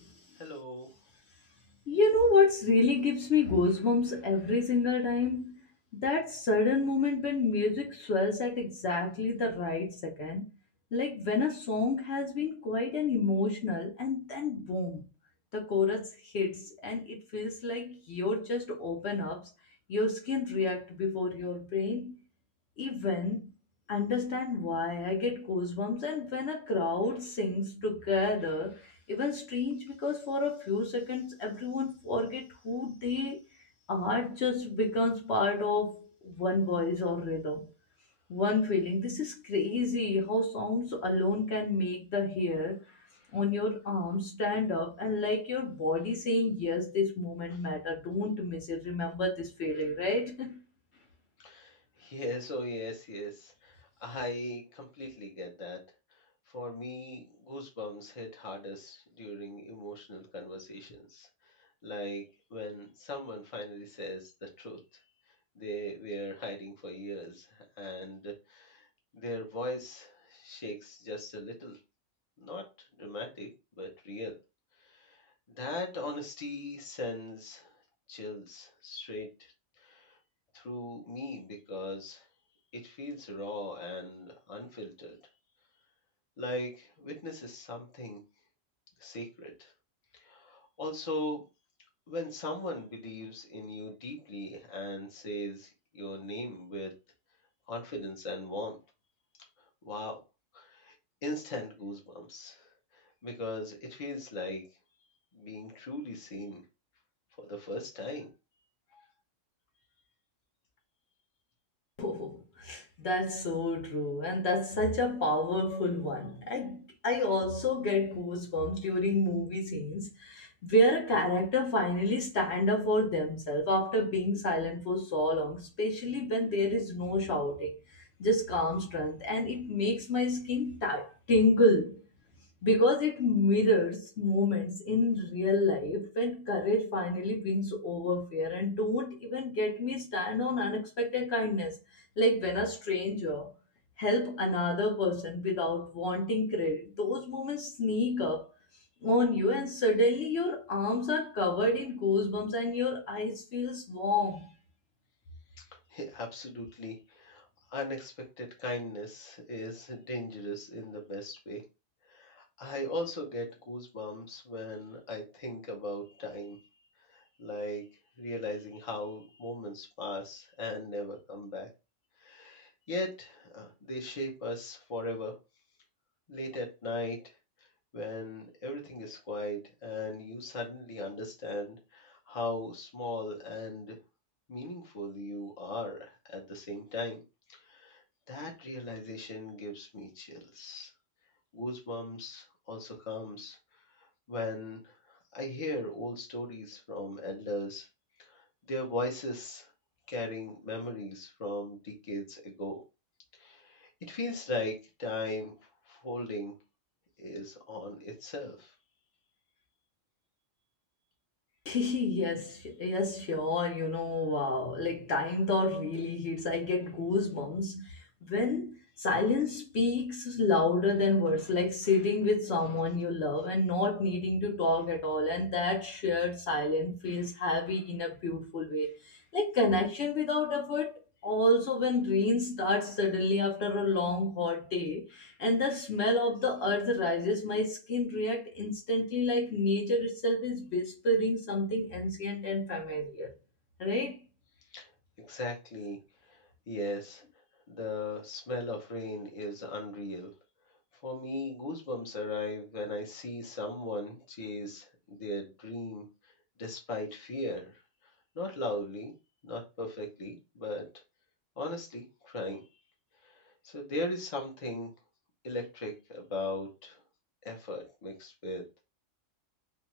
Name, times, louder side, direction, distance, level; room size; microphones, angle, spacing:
voice 1, 0.4-0.9 51.4-55.8 56.5-61.3 61.8-62.2 62.5-64.8 65.6-68.9 69.1-71.8 72.4-72.6 73.0-73.5 73.8-74.3 74.9-75.2 75.5-77.7 78.1-79.5 79.8-80.1 80.5-82.2 82.7-85.2 86.4-88.2 89.0-89.7 90.2-91.4 92.1-96.9 97.7-98.8 99.8-100.2 100.5-100.9 101.2-104.6 105.3-106.6 107.4-108.3 108.9-109.0 155.9-157.4 157.7-161.6 162.1-166.6 167.1-167.8 168.2-171.7 172.2-175.3 176.3-177.3 177.9-184.0 184.5-187.2 187.5-188.0 188.3-190.9 191.5-193.6 194.3-197.9 198.3-198.4 198.7-199.7 200.1-202.8 203.4-205.5 205.9-206.5 207.2-208.7 244.7-244.9 245.2-246.0 246.3-246.4 246.7-247.2 247.7-250.3 251.0-256.0 256.6-257.7 258.3-259.1 259.4-260.9 261.6-262.6 263.2-263.3 263.6-264.9 265.4-267.0 267.4-268.6, left 1 dB, 35° left, 0.6 m, -38 dB
voice 2, 1.9-5.6 5.9-10.5 10.9-15.0 15.5-19.5 19.9-22.1 22.8-23.5 23.9-33.4 33.9-37.7 38.3-42.8 43.3-50.6 112.0-132.0 132.6-141.8 142.2-143.5 144.0-148.5 149.0-154.5 211.7-218.0 218.3-243.3 243.8-244.2, left 2 dB, 60° left, 0.8 m, -29 dB
2.6 x 2.2 x 2.9 m
omnidirectional pair, 1.3 m